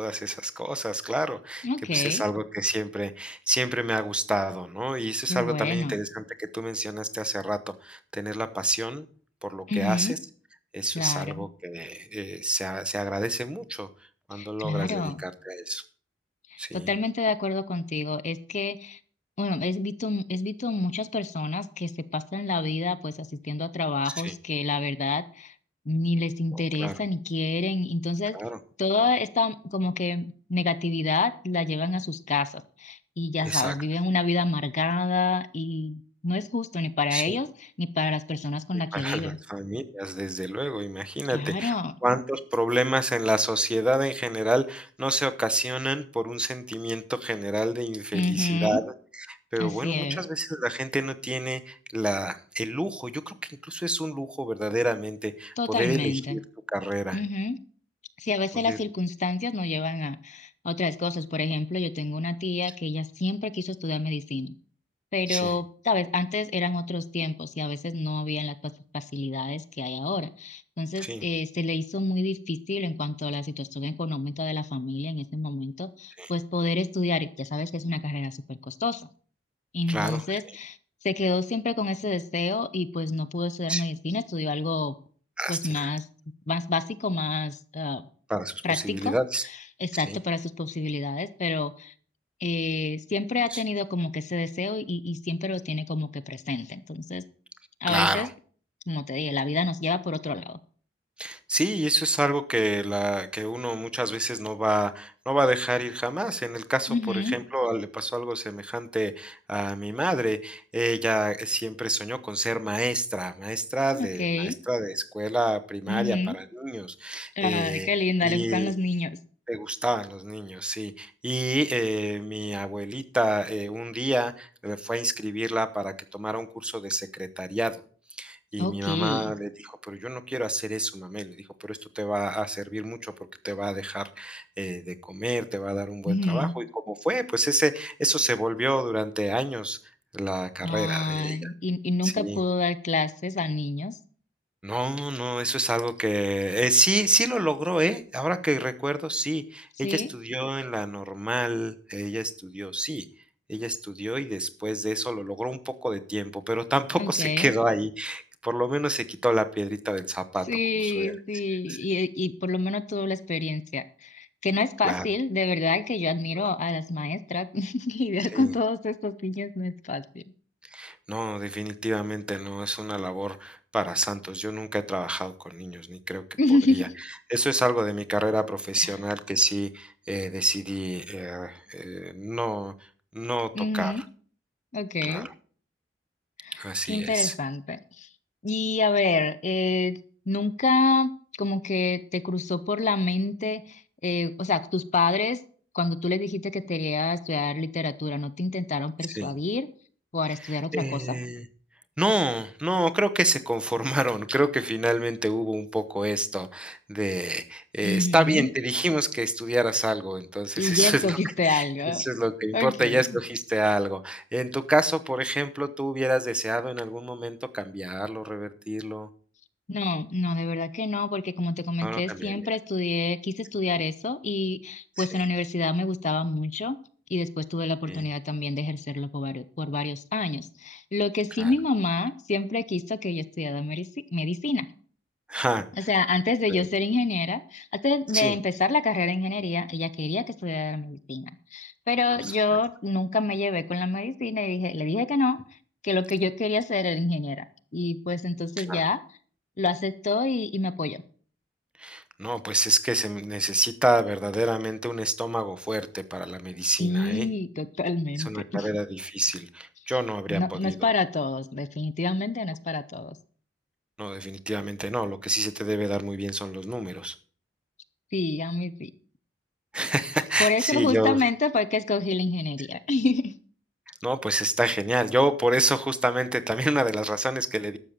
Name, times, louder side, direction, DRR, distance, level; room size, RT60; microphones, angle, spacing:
voice 1, 0.0-9.0 9.4-10.2 10.7-13.9 14.3-15.8 16.6-16.9 24.0-24.3 26.5-27.0 28.3-28.6 33.4-33.7 37.1-37.4 38.9-41.7 42.0-56.4 56.7-57.2 58.7-58.8 65.3-65.6 71.0-71.2 76.2-76.3 79.9-80.4 83.7-83.8 85.4-85.9 88.3-89.5 89.9-90.2 93.5-93.6 97.9-98.3 101.2-107.0 107.2-117.9 118.2-118.7 119.5-127.8 128.2-133.1 133.4-139.8 140.1-141.5 142.0-142.4 144.6-153.0 153.5-160.4 160.8-161.1 161.7-161.8 164.8-165.1 168.3-168.5 170.7-176.2 176.5-182.7 183.1-184.0 185.0-185.3 186.5-187.3 199.1-199.3 200.4-201.5 202.0-219.1 221.8-222.4 225.0-225.2 227.9-228.0 231.4-231.5 235.3-235.9 236.5-236.7 238.1-238.4 242.2-242.3 248.6-248.8 251.8-257.3 258.2-260.9 264.0-267.1 269.7-271.2 273.9-277.8, right 1 dB, 5° right, 11 dB, 0.9 m, -28 dB
voice 2, 1.6-2.2 5.3-5.9 9.7-10.2 10.9-11.4 14.3-15.2 16.5-19.0 19.4-25.5 25.9-28.4 28.8-32.5 32.8-37.5 37.8-39.4 41.3-41.9 48.1-48.8 49.6-50.2 55.6-56.4 57.1-57.6 58.2-64.5 65.1-68.5 68.9-79.0 79.7-80.8 81.0-84.9 85.5-86.0 86.5-88.0 88.6-89.1 89.8-91.9 92.4-97.2 97.8-98.3 98.9-100.6 106.9-107.3 113.9-114.6 115.9-116.4 117.4-119.1 128.6-129.3 136.1-136.5 140.6-143.9 149.8-150.1 157.0-157.5 160.5-170.2 176.4-176.8 178.8-178.9 183.5-184.0 184.7-185.3 186.4-188.1 188.4-190.0 190.3-191.1 191.4-195.4 195.7-199.7 200.1-201.1 207.8-208.5 210.6-212.0 212.5-213.0 219.7-226.8 227.1-234.7 235.9-245.4 245.8-247.4 247.7-249.0 249.6-251.0 256.8-258.7 260.3-263.2 268.1-268.9 270.4-273.3, left 3 dB, 45° left, 14 dB, 0.7 m, -27 dB
12.5 x 7.5 x 6.6 m, 0.43 s
head